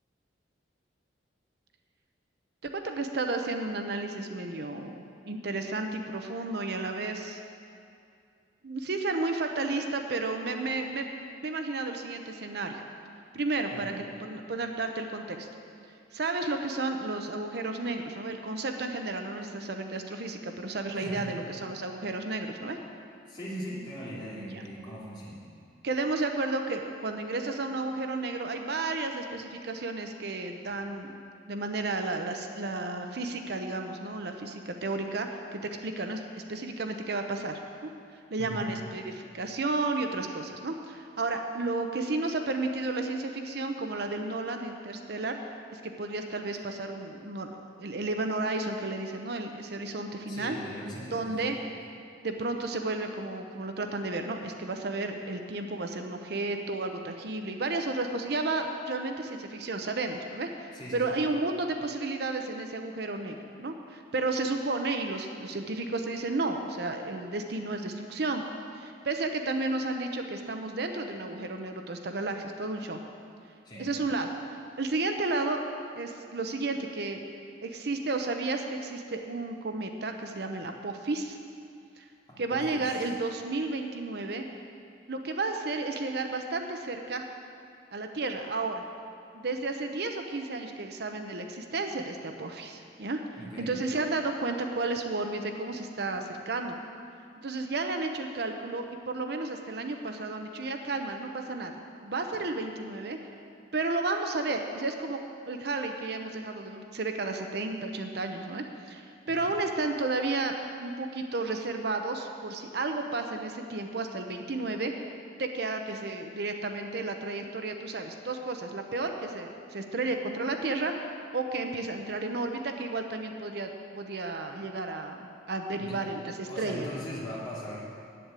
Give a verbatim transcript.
Te cuento que he estado haciendo un análisis medio interesante y profundo y a la vez, sin ser muy fatalista, pero me, me, me, me he imaginado el siguiente escenario. Primero, para que poder darte el contexto. Sabes lo que son los agujeros negros, ¿no? El concepto en general, no necesitas saber de astrofísica, pero sabes la idea de lo que son los agujeros negros, ¿no? Sí, sí, sí, tengo la idea de, de cómo funciona. Quedemos de acuerdo que cuando ingresas a un agujero negro hay varias especificaciones que dan de manera la, la, la física, digamos, ¿no? La física teórica que te explica, ¿no? Específicamente qué va a pasar, ¿no? Le llaman esferificación y otras cosas, ¿no? Ahora, lo que sí nos ha permitido la ciencia ficción, como la del Nolan, Interstellar, es que podrías tal vez pasar un, no, el, el Event Horizon, que le dicen, ¿no? El, ese horizonte final, sí, donde de pronto se vuelve como, como lo tratan de ver, ¿no? Es que vas a ver, el tiempo va a ser un objeto, algo tangible, y varias otras cosas. Ya va realmente ciencia ficción, sabemos, ¿no? Sí, Pero sí. hay un mundo de posibilidades en ese agujero negro, ¿no? Pero se supone, y los, los científicos te dicen, no, o sea, el destino es destrucción. Pese a que también nos han dicho que estamos dentro de un agujero negro, toda esta galaxia, es todo un show. Sí. Ese es un lado. El siguiente lado es lo siguiente, que existe, o sabías que existe un cometa que se llama el Apophis, que va a llegar el dos mil veintinueve. Lo que va a hacer es llegar bastante cerca a la Tierra. Ahora, desde hace diez o quince años que saben de la existencia de este Apophis, ¿ya? Entonces se han dado cuenta cuál es su órbita y cómo se está acercando. Entonces ya le han hecho el cálculo y por lo menos hasta el año pasado han dicho, ya calma, no pasa nada. Va a ser el veintinueve, pero lo vamos a ver. O sea, es como el Halley que ya hemos dejado de ver, se ve cada setenta, ochenta años, ¿no? Pero aún están todavía un poquito reservados por si algo pasa en ese tiempo, hasta el veintinueve, te queda que se, directamente la trayectoria, tú sabes, dos cosas. La peor, que se, se estrelle contra la Tierra, o que empiece a entrar en órbita, que igual también podría, podría llegar a... a derivar entre esas estrellas. O sea, entonces va a pasar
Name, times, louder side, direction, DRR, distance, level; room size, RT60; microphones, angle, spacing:
voice 1, 2.6-7.4 8.6-11.1 11.4-12.8 13.3-13.9 14.2-15.5 16.1-22.8 24.5-24.6 25.8-31.2 31.5-36.2 36.5-37.9 38.3-45.4 45.7-50.6 51.1-51.5 52.2-68.4 68.7-73.0 73.8-74.3 74.8-75.6 75.9-77.2 77.6-81.4 82.0-82.1 82.4-84.4 85.1-87.2 87.9-88.8 89.3-96.8 97.4-101.7 102.0-103.2 103.7-105.2 105.5-114.9 115.4-121.0 121.3-127.0, right 3 dB, 65° right, 5 dB, 0.7 m, -32 dB
voice 2, 20.9-21.3 23.3-25.5 38.4-38.7 50.3-51.5 60.7-61.1 73.6-73.8 82.3-83.0 93.4-93.7 109.3-109.5 125.7-126.0 126.5-128.0, equal, 25° left, -7 dB, 2.9 m, -40 dB
8.2 x 7.8 x 8.9 m, 2.4 s
head